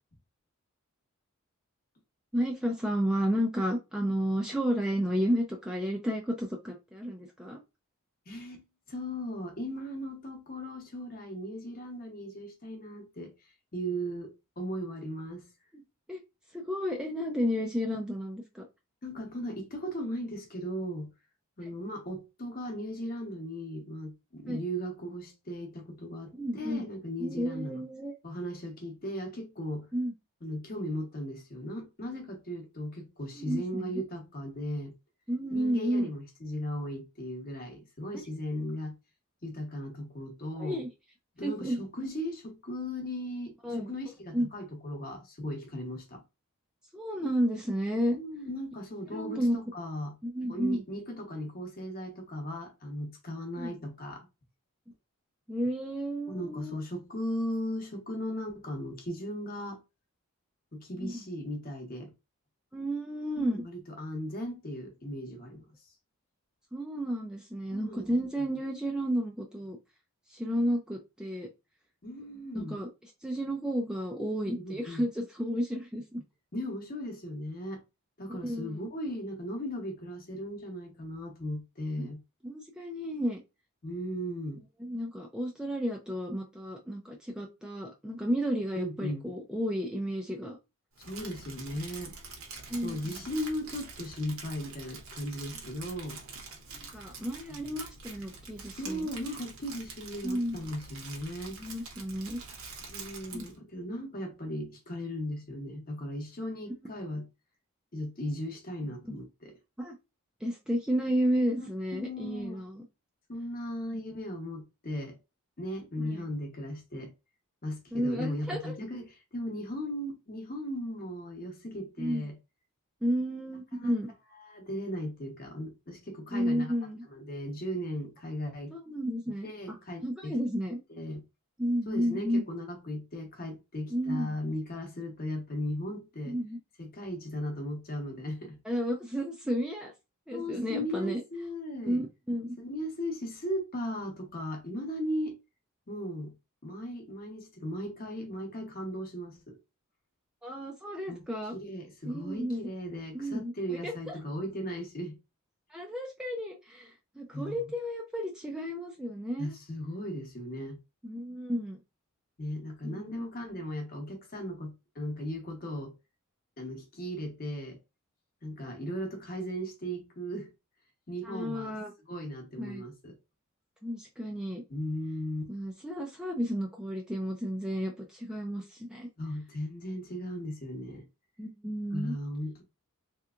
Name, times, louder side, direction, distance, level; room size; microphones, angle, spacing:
voice 1, 2.3-7.6 15.7-15.8 16.1-16.2 16.5-18.7 21.6-21.7 24.5-24.6 26.3-26.8 27.2-28.2 29.9-30.1 33.3-34.0 35.3-36.1 40.6-40.9 41.4-41.8 43.6-43.9 44.3-44.5 46.9-48.2 49.1-49.6 50.2-50.8 53.6-53.8 55.5-56.8 61.0-61.2 62.7-63.6 66.7-69.8 70.3-71.5 72.3-76.2 78.3-78.9 82.0-82.1 82.4-83.4 84.8-90.6 92.7-93.2 96.7-99.1 100.2-100.7 101.6-102.4 103.3-103.5 108.8-109.2 109.8-110.0 110.4-112.8 113.9-114.0 116.0-116.2 117.9-118.8 122.0-122.3 123.0-124.1 126.3-127.0 128.7-130.8 131.6-132.5 133.9-134.4 136.3-136.6 138.6-139.9 140.3-141.2 141.8-142.6 150.4-151.6 152.1-152.7 153.1-154.1 155.7-159.5 161.0-161.8 162.8-163.3 171.2-171.9 172.6-172.8 173.8-174.6 175.5-179.1 181.4-182.1, equal, 5° right, 0.3 m, -32 dB
voice 2, 8.3-13.3 13.7-15.5 19.0-21.1 21.6-27.8 28.2-29.9 30.4-34.9 35.5-38.9 39.4-40.8 41.4-46.2 48.1-50.1 50.5-54.3 56.3-59.8 60.7-62.1 63.4-65.6 67.7-68.0 72.0-72.8 74.5-75.0 76.5-77.8 78.2-82.2 83.8-84.6 88.8-89.2 91.0-92.2 92.8-96.2 97.5-97.7 98.8-101.6 102.9-107.2 107.9-109.5 111.9-112.6 113.3-115.2 115.6-117.1 117.6-122.3 123.7-123.9 124.4-126.7 127.1-128.7 129.4-130.4 131.0-131.2 131.9-136.4 136.8-138.6 140.3-142.0 142.6-145.3 145.9-146.3 146.6-149.6 151.1-155.1 157.3-157.6 159.4-160.8 162.4-165.9 166.6-167.8 168.4-170.5 171.1-171.7 172.1-173.2 174.7-175.5 179.2-181.0 181.9-182.6, equal, 40° left, 0.9 m, -37 dB
Crumpling crinkling, 91.0-103.6, right 4 dB, 70° right, 1.0 m, -46 dB
3.3 x 2.9 x 2.4 m
head